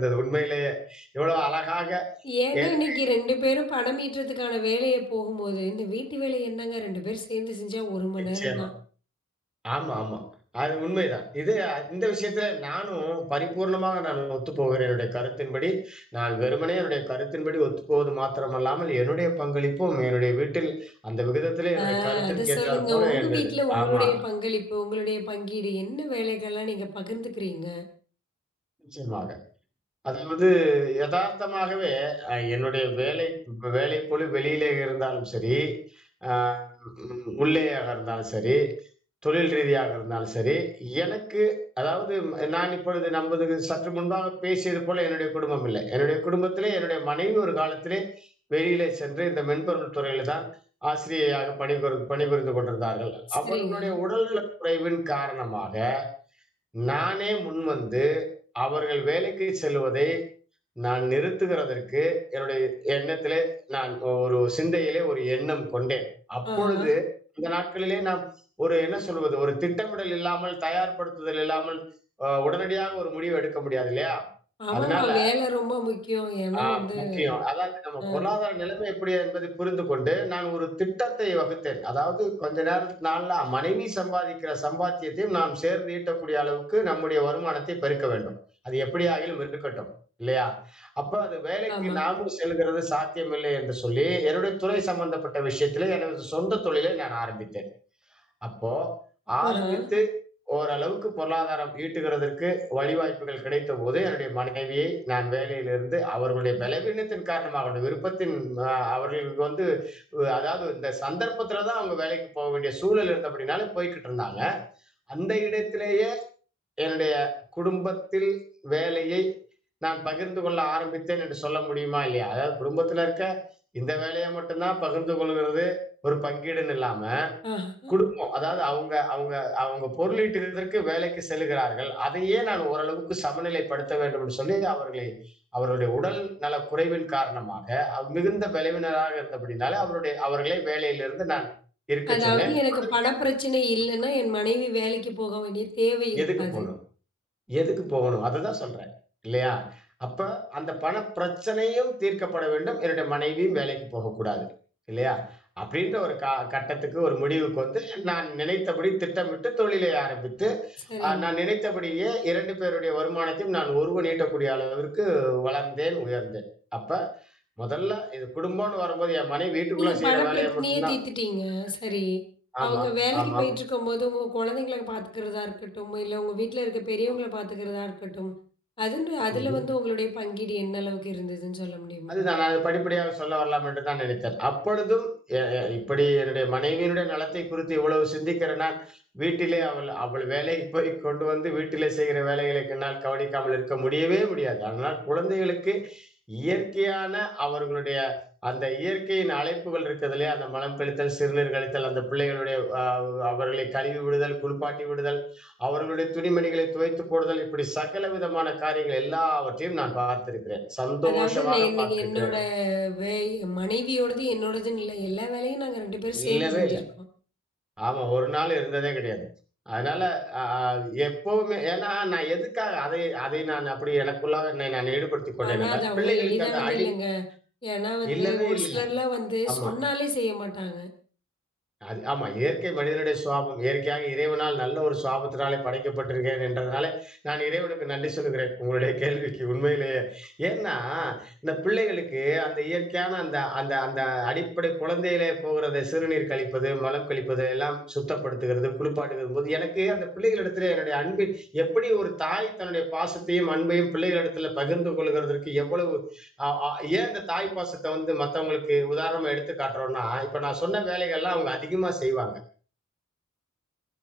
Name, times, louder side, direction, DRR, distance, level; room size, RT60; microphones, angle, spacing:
voice 1, 0.0-2.0 2.5-3.0 8.2-8.7 9.6-10.3 10.5-24.1 28.8-29.4 30.0-35.8 36.2-38.7 39.2-48.1 48.5-50.5 50.8-56.1 56.7-58.3 58.5-60.2 60.8-67.0 67.4-68.2 68.6-71.8 72.2-74.3 74.7-75.3 76.5-88.3 88.6-89.9 90.2-97.6 98.4-98.9 99.3-100.1 100.5-114.6 115.1-116.2 116.8-119.3 119.8-123.4 123.7-127.3 127.9-135.1 135.5-141.5 141.9-142.9 146.1-146.8 147.5-148.8 149.2-154.5 154.9-155.3 155.6-166.4 166.7-167.1 167.6-171.0 172.5-173.5 179.3-179.6 182.1-198.2 198.4-212.3 216.1-216.8 217.8-219.3 219.7-226.9 228.0-228.9 229.5-229.7 231.8-262.3, right 1 dB, 5° right, 6 dB, 2.5 m, -27 dB
voice 2, 2.2-8.7 21.8-27.8 53.4-54.0 66.5-66.9 74.6-77.3 78.0-78.3 91.7-92.0 99.4-99.9 127.4-127.9 142.1-146.7 160.9-161.4 169.8-172.2 172.6-178.3 178.8-182.3 211.0-216.8 225.4-227.2 227.6-230.9, left 2 dB, 25° left, 10 dB, 2.7 m, -28 dB
18.0 x 16.0 x 4.9 m, 0.40 s
head